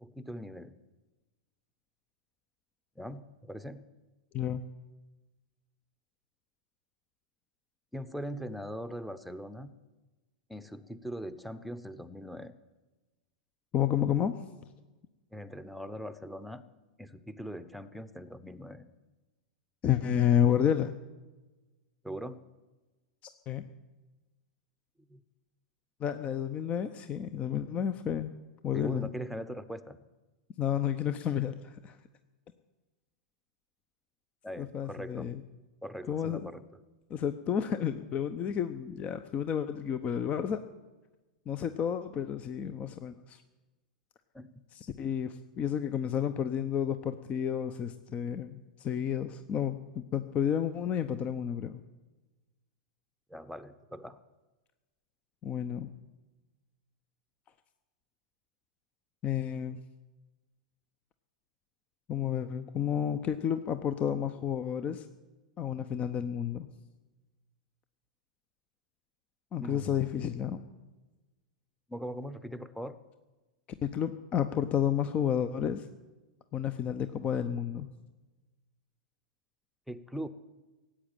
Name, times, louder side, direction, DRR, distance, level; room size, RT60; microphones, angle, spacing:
voice 1, 0.0-0.8 3.0-3.9 7.9-9.7 10.5-12.5 15.3-16.6 17.0-18.9 22.0-22.4 25.1-25.2 28.7-30.0 34.4-35.3 35.8-36.8 44.3-44.5 53.3-54.2 69.6-70.1 71.9-73.0 79.9-80.3, equal, ahead, 11 dB, 0.9 m, -41 dB
voice 2, 13.7-14.3 19.8-20.9 23.5-23.6 26.0-28.3 28.6-29.1 30.6-32.0 34.6-35.4 36.1-36.4 37.1-40.6 41.5-43.4 44.7-51.8 55.4-55.9 59.2-59.8 62.1-65.1 65.6-66.7 69.5-70.6 73.8-75.9 76.5-77.9, left 9 dB, 30° left, 11 dB, 0.8 m, -31 dB
16.5 x 8.7 x 9.1 m, 1.2 s
hypercardioid pair, 105°, 4 cm